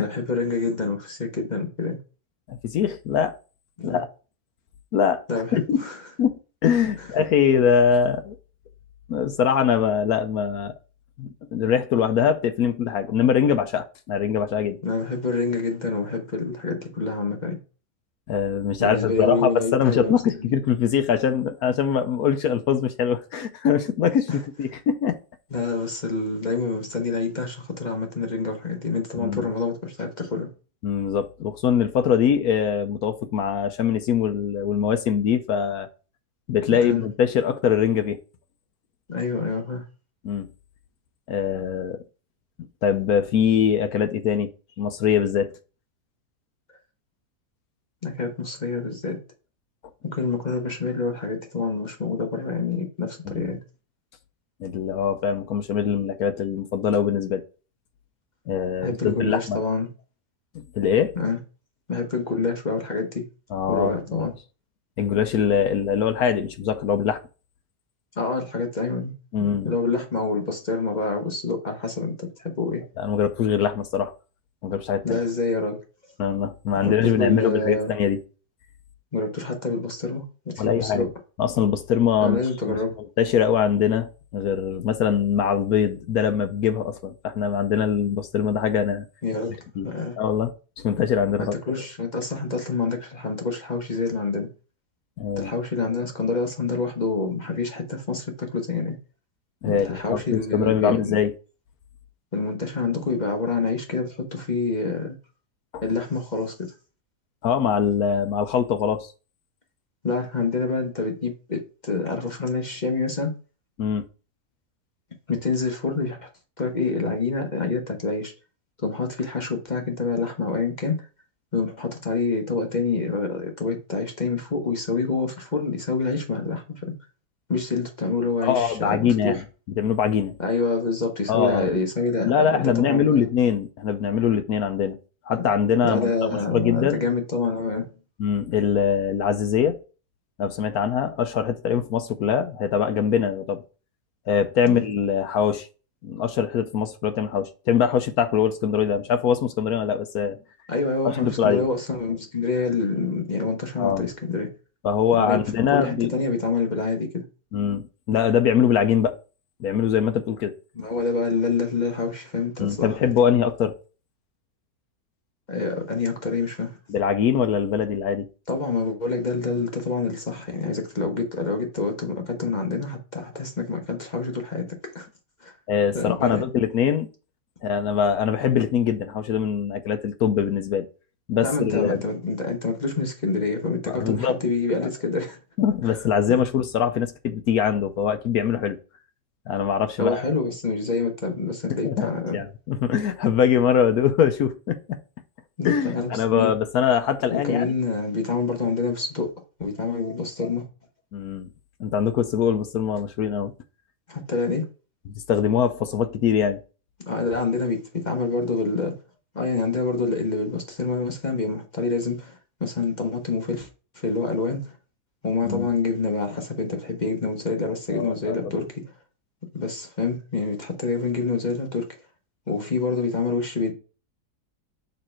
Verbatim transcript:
أنا بحب الرنجة جدا والفسيخ جدا كده. فسيخ؟ لا لا لا. لا بحب. يا اخي ده الصراحه انا ما لا ما ريحته لوحدها بتقفلني من كل حاجه، انما الرنجه بعشقها، انا الرنجه بعشقها جدا. أنا بحب الرنجة جدا وبحب الحاجات دي كلها عامة يعني. أه مش عارف بالنسبة لي الصراحه، أي بس أي انا مش حاجة هتناقش أصلا. كتير في الفسيخ عشان عشان ما ما اقولش الفاظ مش حلوه. مش هتناقش في الفسيخ. لا لا، بس ال... دايما مستني العيد ده عشان خاطر عامة الرنجة والحاجات دي، إن أنت طبعا طول رمضان متبقاش عارف تاكلها. مم، بالظبط، وخصوصا ان الفتره دي آه، متوافق مع شم النسيم وال- والمواسم دي، فبتلاقي ده منتشر اكتر الرنجه فيها. أيوه أيوه فاهم. مم. آه، طيب في اكلات ايه تاني مصريه بالذات؟ أكلات مصرية بالذات ممكن المكرونة البشاميل والحاجات دي طبعا مش موجودة بره يعني بنفس الطريقة. ال- اه فعلا المكرونه بشاميل من الاكلات المفضله قوي بالنسبه لي. آه، بحب بالذات الجلاش باللحمه. طبعا. الايه؟ آه. بحب الجلاش بقى والحاجات دي اه والرقاق طبعا. الجلاش. الجلاش ال- ال- اللي هو الحادق مش مسكر، اللي هو باللحمه. اه اه الحاجات دي أيوة، اللي هو باللحمة والبسطرمة بقى والصدوق على حسب انت بتحبه ايه. لا، انا ما جربتوش غير لحمه الصراحه، ما جربتش حاجات ده تانية. ازاي يا راجل؟ ما, ما ما عندناش مجربتوش بال بنعمله بالحاجات التانية دي مجربتوش حتى بالبسطرمة ولا اي حاجه. بالصدوق؟ اصلا البسطرمه لا لازم مش مش تجربه. منتشره قوي عندنا غير مثلا مع البيض ده لما بتجيبها اصلا، فاحنا عندنا البسطرمه ده حاجه انا. يا راجل آه. اه والله مش منتشر عندنا ما خالص. تاكلوش انت اصلا، انت اصلا ما عندكش الح- ما تاكلش الحوشي زي اللي عندنا. انت آه، الحوشي اللي عندنا اسكندرية اصلا ده لوحده مفيش حتة في مصر بتاكله زي هنا. آه، الحوشي الحوش اللي الاسكندراني بيبقى عامل بي- ازاي؟ المنتشر عندكم يبقى عبارة عن عيش كده بتحطوا فيه آه، اللحمة وخلاص كده. اه مع ال- مع الخلطه وخلاص. لا احنا عندنا بقى انت بتجيب بت... عارف فرن العيش الشامي مثلا، امم. بتنزل الفرن بيحط لك ايه العجينة العجينة بتاعت العيش، تقوم حاطط فيه الحشو بتاعك انت بقى لحمة أو أيا كان، تقوم حاطط عليه طبق تاني آه، طبقة عيش تاني من فوق ويسويه هو في الفرن يسوي العيش مع اللحمة فاهم. مش اللي انتوا بتعملوه اللي هو اه عيش آه، بعجينه يعني مسلوح. بتعملوا بعجينه. أيوه بالظبط يسوي الع... اه يسوي لا لا، ده احنا ده بنعمله طبعا. الاثنين، احنا بنعمله الاثنين عندنا، حتى عندنا لا منطقه مشهوره ده ده جدا. جامد طبعا آه. مم، ال- العزيزيه، لو سمعت عنها، اشهر حته تقريبا في مصر كلها، هي تبع جنبنا طبعا. آه، بتعمل حواوشي، من اشهر الحتت في مصر كلها بتعمل حواوشي، بتعمل بقى الحواوشي بتاعك اللي هو الاسكندراني ده، مش عارف هو اسمه اسكندراني ولا لا، بس آه، أيوه أيوه الحواوشي احنا اللي في بتقول اسكندرية، هو عليه. أصلا من اسكندرية ال- يعني منتشر عن طريق اه اسكندرية. فهو باين في عندنا كل حتة بي... تانية بيتعمل بالعادي كده. مم، لا ده بيعملوا بالعجين بقى، بيعملوا زي ما انت بتقول كده. ما هو ده بقى اللي اللي- اللي الحوشي فاهم انت مم، انت صح. بتحبه انهي اكتر، آه، أنهي أكتر إيه مش فاهم. بالعجين ولا البلدي العادي؟ طبعا ما بقولك ده ده ده طبعا الصح يعني، عايزك لو جيت لو جيت وقلت أكلت من عندنا حتى هتحس إنك ما أكلتش حوشي طول حياتك. آه، لا الصراحه انا بأمان. دوت الاثنين. انا ب... انا بحب الاثنين جدا، الحواوشي ده من اكلات التوب بالنسبه لي. لا ما بس أنت ما ال... أنت انت انت ما أكلتش من اسكندرية فاهم، انت آه، أكلته من حد بالظبط. بيجي بيقلد اسكندرية. بس العزيه مشهور الصراحه، في ناس كتير بتيجي عنده، فهو اكيد بيعمله حلو. انا ما اعرفش هو بقى. حلو بس مش زي ما انت مثلا تلاقيه بتاع يعني باجي مره وادوق واشوف. بتاع أهل انا ب... اسكندرية. بس انا حتى الان يعني. وكمان بيتعمل برضه عندنا بالصدق وبيتعمل بالبسطرمة. مم. انت عندكم السجق والبسطرمه مشهورين قوي، حتى لا دي بتستخدموها في وصفات كتير يعني. آه، لا عندنا بيت- بيتعمل برضه بال اه يعني عندنا برضه اللي بالبسطرمة مثلا بيبقى محط عليه لازم مثلا طماطم وفلفل اللي هو ألوان، ومع مم. طبعا جبنة بقى على حسب انت بتحب ايه، جبنة موتزاريلا بس جبنة اه موتزاريلا اه تركي بس فاهم يعني، بيتحط تقريبا جبنة موتزاريلا تركي. وفي برضه بيتعمل وش بيت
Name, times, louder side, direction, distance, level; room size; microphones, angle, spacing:
voice 1, 0.0-2.0 3.8-4.0 5.3-6.0 7.0-7.1 14.8-17.6 18.8-20.5 24.3-24.4 25.5-30.5 36.7-37.1 39.1-39.8 48.0-49.2 50.1-53.6 58.8-59.9 61.1-61.4 61.9-63.3 63.7-64.3 68.2-69.1 69.4-72.8 75.0-75.8 76.8-77.9 79.1-81.1 82.2-82.9 89.2-89.6 89.8-90.2 91.4-94.5 95.4-99.0 99.6-101.2 102.3-105.2 105.8-106.7 110.0-113.3 115.3-116.2 116.6-118.3 118.8-120.9 121.5-126.9 127.5-129.4 130.4-133.3 135.8-137.9 144.7-144.9 150.7-154.5 155.1-155.4 155.7-157.3 160.7-162.9 165.5-166.8 168.5-174.7 174.9-175.1 175.4-175.5 175.9-176.5 181.4-185.4 185.9-186.0 186.3-186.4 190.0-192.4 195.6-196.5 197.3-199.3 199.6-200.7 204.1-204.6 207.1-208.9 209.3-213.7 213.9-214.7 215.2-218.9 219.5-221.9 222.5-223.7, left 4 dB, 35° left, 0.9 m, -27 dB
voice 2, 2.5-3.4 3.8-4.1 4.9-5.2 5.5-5.8 6.2-6.3 6.6-8.4 9.1-10.7 11.2-14.8 18.3-24.3 24.6-25.2 29.2-29.5 30.8-35.9 36.5-38.2 40.2-40.5 41.3-42.0 42.8-44.5 44.8-45.5 53.3-53.5 54.6-57.4 58.5-59.6 60.7-61.2 63.5-64.3 65.0-67.2 69.3-69.7 73.0-74.1 74.6-75.2 76.2-78.2 80.6-81.1 81.4-82.4 82.7-89.0 89.8-89.9 90.2-90.5 90.8-91.5 95.2-95.5 99.6-101.3 105.7-105.8 107.4-109.1 113.8-114.0 128.4-129.4 129.8-130.3 131.3-131.8 132.2-135.0 135.3-136.1 136.5-137.1 138.2-139.8 140.4-143.6 144.3-145.7 146.0-150.4 151.2-151.7 153.8-154.1 154.8-156.2 157.5-159.2 159.6-160.6 162.6-163.7 166.9-168.3 175.7-177.1 177.6-180.9 181.3-182.0 183.9-184.4 185.6-188.8 189.5-190.2 191.8-195.0 195.6-197.7 201.1-201.5 201.8-203.5 205.3-206.6 215.5-215.7 217.9-218.6, left 8 dB, 70° left, 1.0 m, -23 dB
6.8 x 3.2 x 4.3 m
omnidirectional pair, 1.7 m